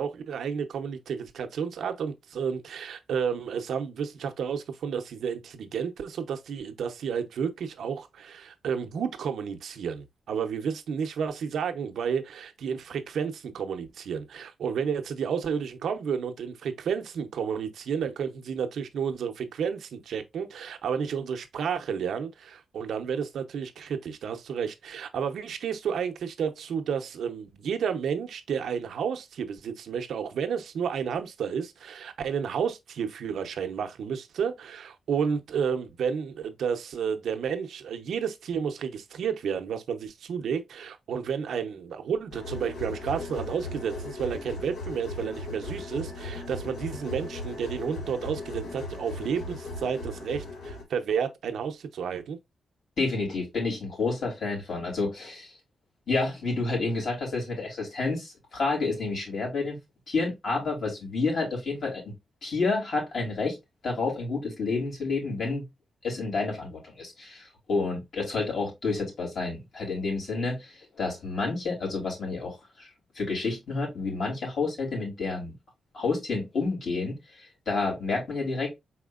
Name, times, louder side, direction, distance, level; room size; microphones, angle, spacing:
voice 1, 0.0-52.4, right 7 dB, 80° right, 0.7 m, -31 dB
sound 1, 42.3-50.8, left 2 dB, 85° left, 1.6 m, -37 dB
voice 2, 53.0-55.5 56.1-59.8 60.1-62.0 62.4-63.6 63.8-65.7 66.0-72.9 73.1-75.5 75.9-78.7, left 3 dB, 65° left, 2.8 m, -29 dB
4.7 x 4.3 x 2.4 m
cardioid pair, 85°, 0 cm